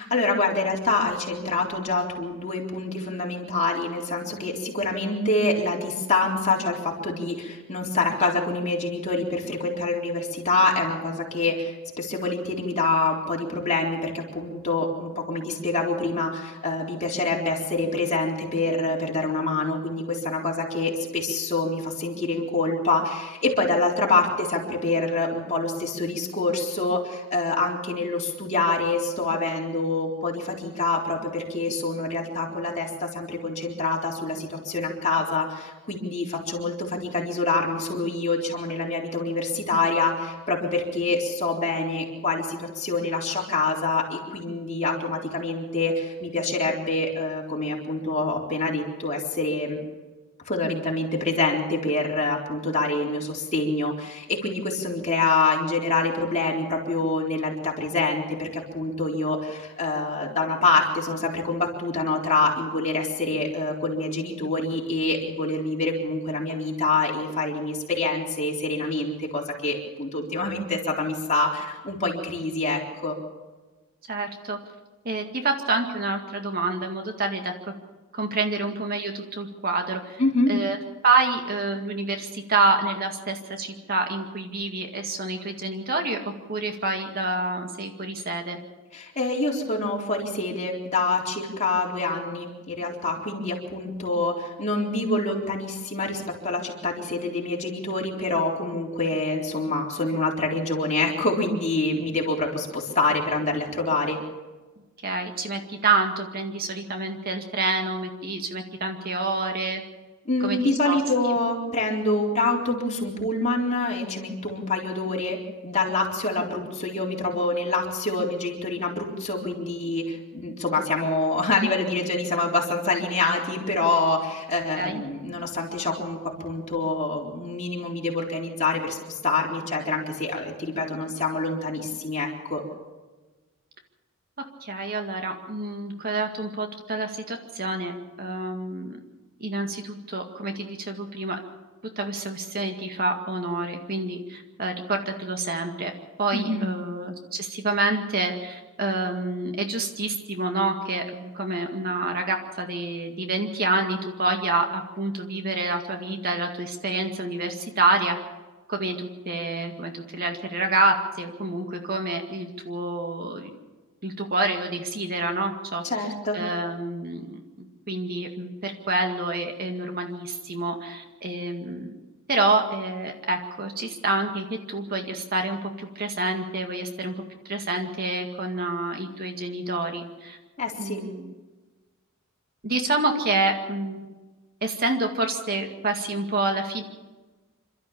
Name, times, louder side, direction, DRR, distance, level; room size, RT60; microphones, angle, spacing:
voice 1, 0.0-49.8 50.5-73.2 80.2-80.5 88.9-104.2 110.3-132.6 146.3-146.7 165.9-166.4 180.6-181.0, left 3 dB, 35° left, -1 dB, 3.9 m, -26 dB
voice 2, 74.1-74.6 75.0-77.7 78.1-80.2 80.5-80.8 81.0-88.6 105.0-109.8 110.4-110.6 110.8-111.0 124.8-125.0 134.6-139.0 139.4-141.4 142.0-145.9 146.2-158.2 158.7-163.5 164.0-165.8 166.3-171.9 172.3-177.1 177.5-180.4 180.8-181.3 182.6-184.1 184.6-186.8, right 2 dB, 45° right, 5 dB, 2.0 m, -27 dB
27.5 x 13.0 x 7.2 m, 1.2 s
head